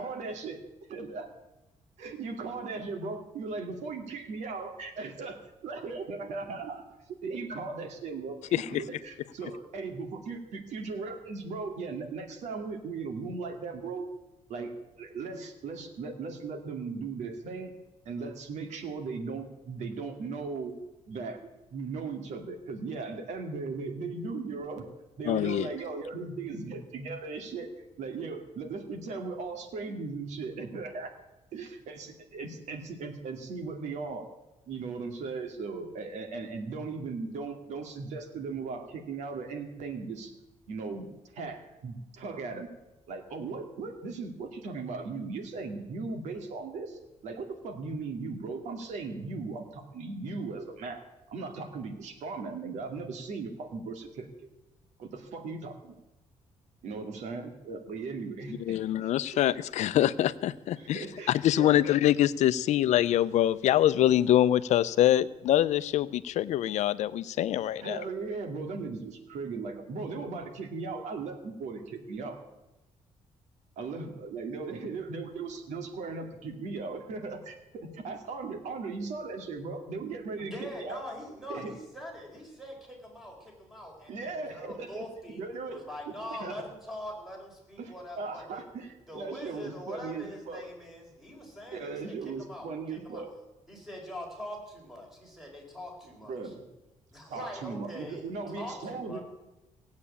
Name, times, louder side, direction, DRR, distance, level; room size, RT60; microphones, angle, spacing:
voice 1, 0.0-0.6 0.9-1.3 2.0-5.3 5.6-6.8 7.2-8.4 8.7-14.1 14.5-14.7 15.0-17.7 18.1-20.7 21.1-21.4 21.7-24.8 25.2-27.7 28.0-31.1 31.5-34.3 34.7-40.3 40.7-41.1 41.3-42.7 43.1-51.0 51.3-54.3 55.0-56.0 56.8-59.1 60.8-61.3 61.6-61.8 67.8-72.4 73.8-81.0 81.5-81.7 84.1-85.1 85.4-85.8 86.3-86.6 87.8-90.6 91.7-93.3 96.3-96.7 97.3-99.2, right 4 dB, 80° right, 5 dB, 2.5 m, -37 dB
voice 2, 8.5-8.8 25.3-25.7 58.6-68.0, left 12 dB, 80° left, 16 dB, 0.6 m, -25 dB
voice 3, 80.4-85.4 85.7-88.6 89.1-93.2 93.7-96.5 97.1-99.2, left 1 dB, ahead, 0 dB, 4.5 m, -43 dB
17.5 x 8.3 x 8.6 m, 0.98 s
cardioid pair, 135°, 12 cm